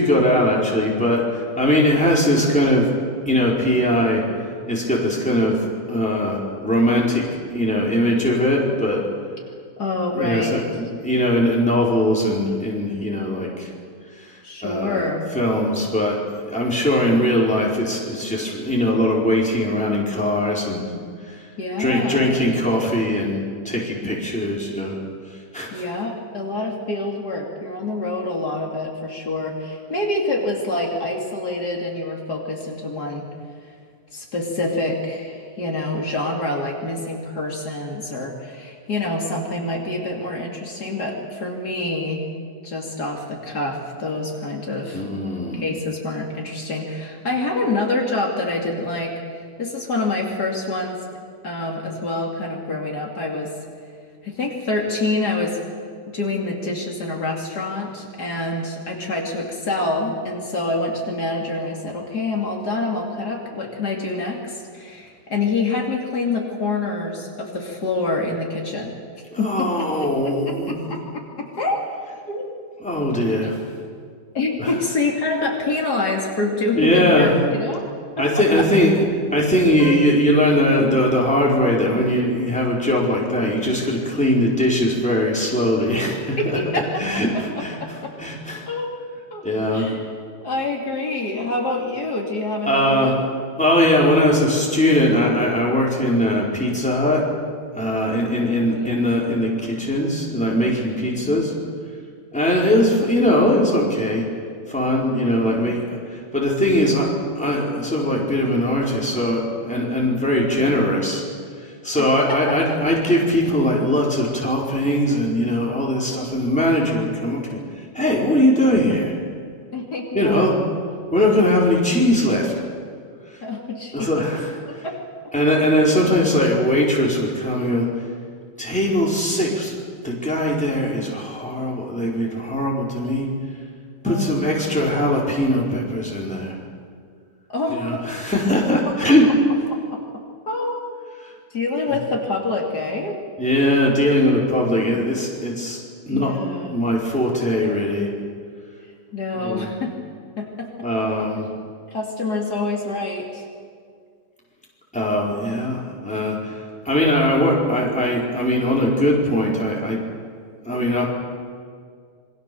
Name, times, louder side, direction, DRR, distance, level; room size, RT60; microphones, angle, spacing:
voice 1, 0.0-2.9 3.2-7.2 7.5-9.0 10.1-13.7 14.2-14.3 14.6-15.1 15.3-16.2 16.4-20.9 21.3-21.4 21.8-25.0 25.5-25.8 44.9-45.6 69.3-70.8 72.8-73.6 74.6-74.7 76.8-77.3 78.2-79.0 79.3-86.6 87.0-87.8 88.2-88.6 89.4-89.9 92.6-93.2 93.6-97.2 97.7-101.6 102.3-104.2 104.7-107.1 107.3-111.2 111.8-117.6 117.9-119.2 120.1-120.6 121.1-122.5 123.9-124.5 125.3-128.0 128.6-129.7 130.0-133.3 134.0-136.6 137.8-139.2 141.2-141.3 141.9-142.0 143.4-145.8 146.1-146.3 146.7-148.1 149.3-149.7 150.8-151.5 154.9-160.0 160.6-161.1, left 1 dB, 5° left, -4 dB, 4.7 m, -20 dB
voice 2, 9.8-10.6 14.4-15.3 21.6-22.4 25.7-33.2 34.1-42.3 42.6-45.0 45.6-51.0 51.4-53.5 54.2-55.6 56.1-68.9 69.4-69.9 70.4-71.2 71.6-71.8 72.3-72.4 72.9-73.0 74.3-77.8 78.2-78.3 79.8-80.0 86.4-87.0 87.5-88.1 88.7-88.9 89.3-89.4 89.7-90.1 90.4-93.3 98.4-99.1 101.0-101.5 102.9-103.2 110.4-110.9 112.0-112.4 116.1-116.2 119.7-120.5 123.4-124.1 124.8-124.9 134.0-134.9 137.5-138.1 139.9-140.0 140.5-140.8 141.5-143.2 146.1-146.8 149.1-149.9 150.4-150.7 151.9-153.4, left 2 dB, 65° left, 0 dB, 3.3 m, -26 dB
27.0 x 23.0 x 7.1 m, 2.1 s
omnidirectional pair, 1.9 m